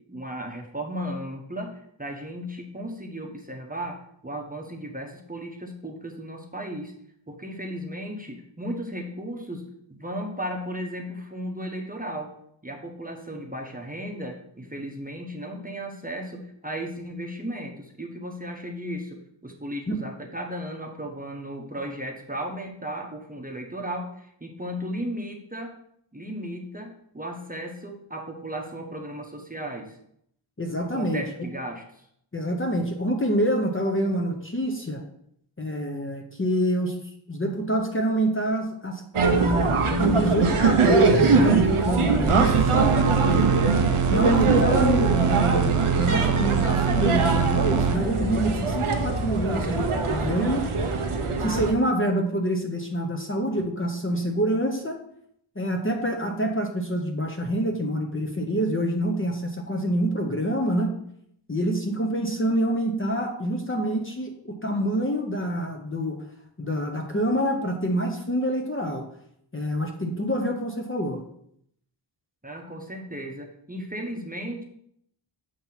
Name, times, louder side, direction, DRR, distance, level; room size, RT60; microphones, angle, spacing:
voice 1, 0.1-6.9 7.3-12.3 12.6-25.7 26.1-30.0 30.9-32.1 72.4-74.6, equal, 15° right, 2 dB, 0.9 m, -35 dB
voice 2, 30.6-31.2 32.3-35.0 35.6-37.0 37.3-43.5 44.1-50.6 51.4-55.0 55.6-61.0 61.5-66.2 66.6-69.1 69.5-71.2, equal, 25° left, 2 dB, 0.8 m, -26 dB
sound 1, 39.1-51.7, right 4 dB, 90° right, 0.9 m, -23 dB
sound 2, 42.3-48.0, right 7 dB, 40° right, 0.5 m, -24 dB
7.5 x 2.9 x 5.7 m, 0.71 s
wide cardioid pair, 80°, 49 cm